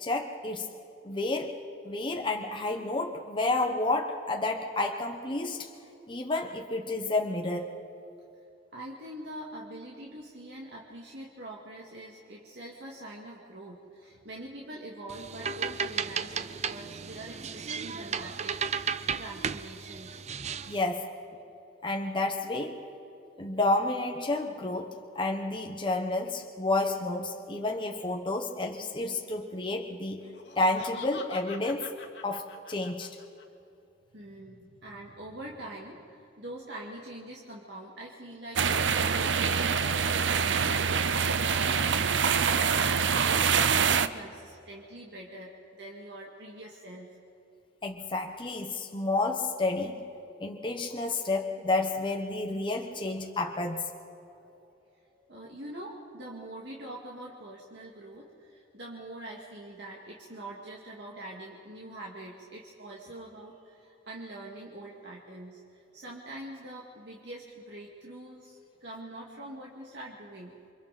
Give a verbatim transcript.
check its where where and I note where what that I accomplished even if it is a mirror. I think the ability to see and appreciate progress is itself a sign of growth. Many people evolve but don't realize it because they are expecting dramatic transformations. Yes, and that's why dominant growth and the journals, voice notes, even a photos helps it to create the tangible evidence of changed. Hmm. And over time, those tiny changes compound. I feel like becoming consistently better than your previous self. Exactly, small, steady, intentional step. That's where the real change happens. Uh, you know, the more we talk about personal growth, the more I feel that it's not just about adding new habits, it's also about unlearning old patterns. Sometimes the biggest breakthroughs come not from what we start doing.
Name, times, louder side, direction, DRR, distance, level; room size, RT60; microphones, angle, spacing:
voice 1, 0.0-0.7 1.0-1.6 1.8-5.7 6.1-7.7 20.7-21.1 21.8-22.8 23.4-30.2 30.6-31.9 32.2-33.2 47.8-50.0 50.4-53.9, left 2 dB, 25° left, 2 dB, 1.1 m, -30 dB
voice 2, 8.7-18.6 19.2-20.2 34.1-47.1 54.4-54.7 55.1-70.5, right 1 dB, 65° right, -3 dB, 2.2 m, -44 dB
sound 1, 15.1-20.8, right 6 dB, 40° right, 0.6 m, -34 dB
Laughter, 30.2-33.4, left 5 dB, 65° left, 2.2 m, -45 dB
sound 2, 38.6-44.1, right 6 dB, 80° right, 0.8 m, -25 dB
28.5 x 25.0 x 4.3 m, 2.7 s
head